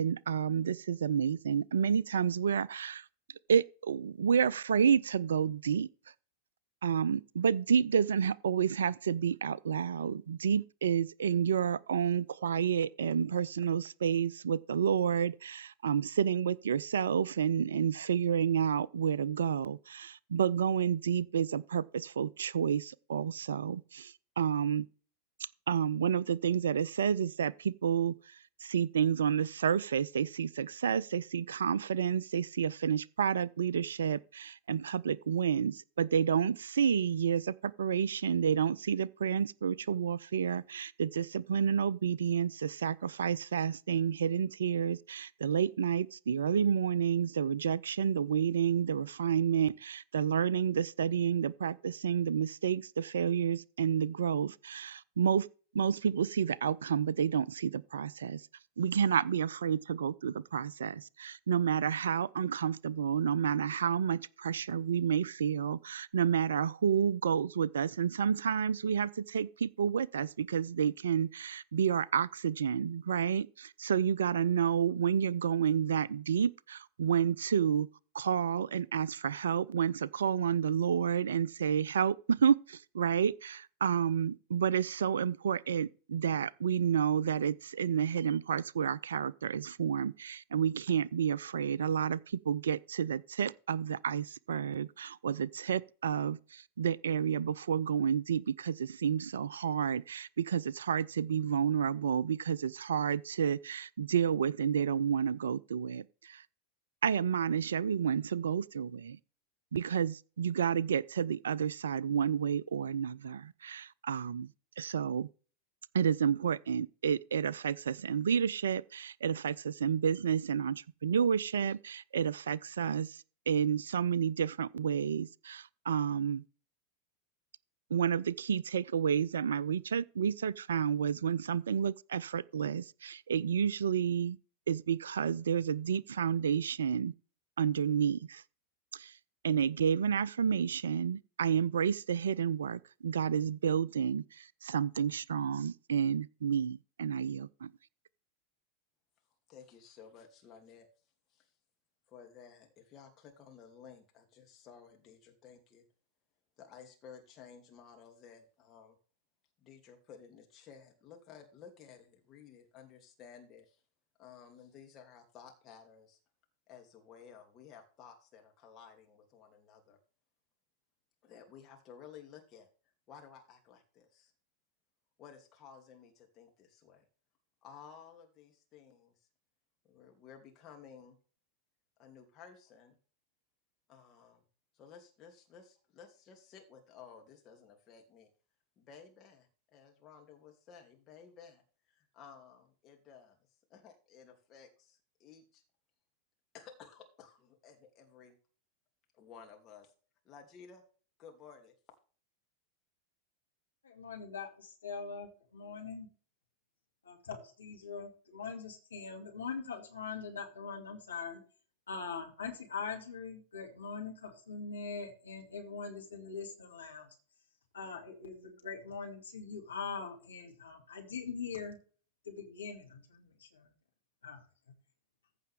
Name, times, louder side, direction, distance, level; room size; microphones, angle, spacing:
voice 1, 0.0-3.1 3.5-5.9 6.8-24.9 25.7-28.4 28.6-55.5 55.7-58.4 58.8-77.9 78.1-106.4 107.0-109.2 109.7-114.5 114.8-115.3 115.9-126.4 127.9-134.4 134.7-137.1 137.6-138.4 138.9-139.1 139.4-147.7, right 8 dB, 65° right, 0.3 m, -30 dB
voice 2, 149.5-150.9 151.3-151.5 152.1-155.8 156.6-159.0 159.6-163.8 164.2-166.2 166.7-170.0 171.2-172.7 173.1-174.3 175.2-177.0 177.6-179.1 179.9-181.2 182.0-183.0 183.9-184.4 184.8-188.3 188.8-191.6 191.9-193.4 193.7-195.6 196.5-198.3 199.2-199.9 200.2-200.8 201.2-201.7, left 7 dB, 30° left, 2.8 m, -55 dB
voice 3, 203.8-206.1 207.0-211.4 211.9-217.1 217.7-221.8 222.3-223.7 224.2-224.4, left 5 dB, 70° left, 2.4 m, -42 dB
15.0 x 5.5 x 3.5 m
figure-of-eight pair, 90°, 0 cm